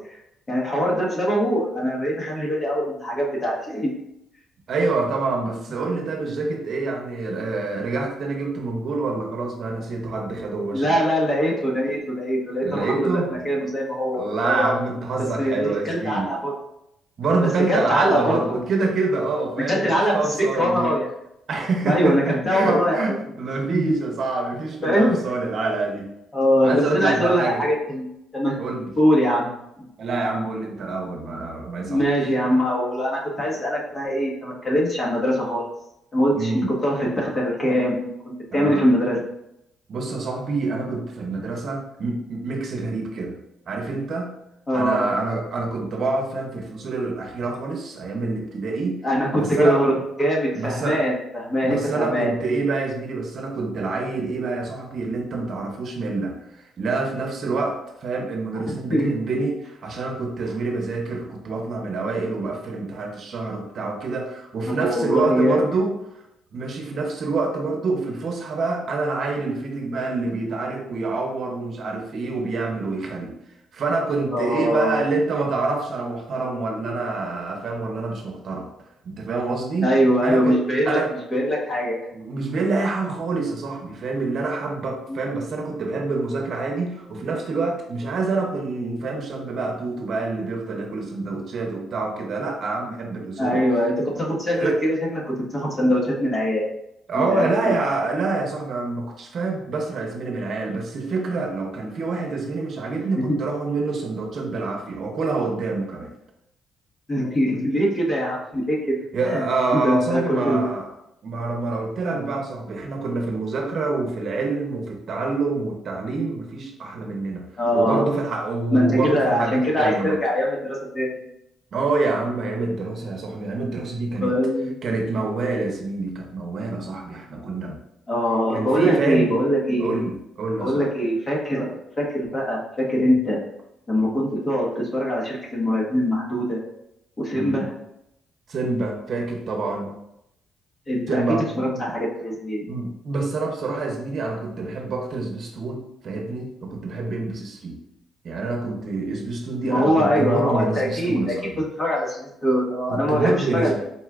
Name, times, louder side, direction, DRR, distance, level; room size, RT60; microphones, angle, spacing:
voice 1, 0.5-3.9 10.7-14.7 15.2-16.5 17.7-18.6 19.7-20.1 20.5-21.1 21.8-23.0 23.7-23.9 24.8-25.2 26.3-28.1 28.3-28.6 29.0-29.5 31.9-35.7 36.1-36.5 36.8-39.2 44.7-45.1 49.0-52.3 58.7-59.1 64.7-65.6 74.3-75.0 79.8-81.0 81.3-82.0 85.1-85.2 93.4-96.6 97.2-97.5 103.1-103.4 107.1-108.9 109.2-109.4 109.7-110.7 117.6-118.0 118.7-121.2 124.2-124.8 128.1-129.9 130.6-133.4 133.9-136.6 137.2-137.7 140.9-142.7 149.6-153.8, equal, 30° left, -4 dB, 1.5 m, -22 dB
voice 2, 4.7-10.9 12.6-13.4 14.1-16.3 17.2-20.9 21.5-26.1 26.6-27.7 28.6-28.9 30.0-32.0 36.3-36.7 38.5-38.8 39.9-43.4 43.7-44.3 44.7-49.0 49.3-49.8 50.5-51.0 51.6-65.9 66.5-73.3 73.7-78.7 79.0-79.9 80.2-81.1 82.1-93.6 94.5-94.8 97.1-106.1 109.1-110.9 111.2-117.5 117.7-120.2 121.7-124.3 124.8-127.8 128.5-129.4 129.8-130.9 137.3-137.7 138.5-139.9 141.1-142.0 142.7-147.8 148.2-151.6 152.9-153.8, right 3 dB, 55° right, 2 dB, 0.8 m, -26 dB
4.3 x 4.2 x 2.5 m, 0.82 s
cardioid pair, 90°, 0 cm